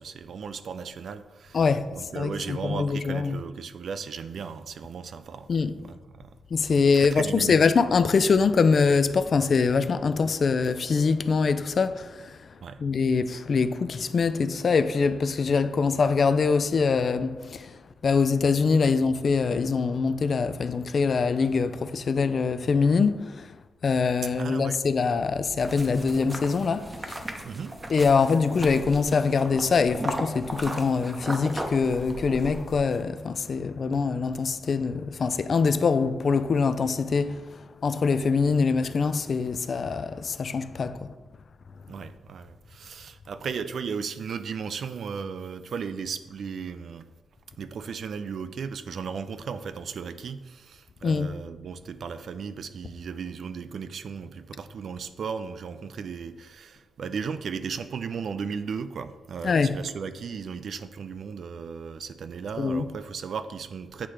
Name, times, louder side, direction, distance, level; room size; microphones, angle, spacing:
voice 1, 0.0-5.5 5.8-6.3 6.9-7.6 12.6-12.8 24.4-24.8 27.4-27.8 41.9-47.1 47.6-64.1, right 6 dB, 60° right, 0.4 m, -36 dB
voice 2, 1.5-3.4 5.5-5.7 6.5-12.4 12.8-17.7 18.0-23.5 23.8-27.2 27.9-37.4 37.8-41.1 51.0-51.3 59.4-59.7 62.6-62.9, left 5 dB, 45° left, 0.3 m, -24 dB
sound 1, 25.6-33.0, right 1 dB, 20° right, 0.6 m, -36 dB
8.2 x 2.9 x 4.8 m
cardioid pair, 120°, 0 cm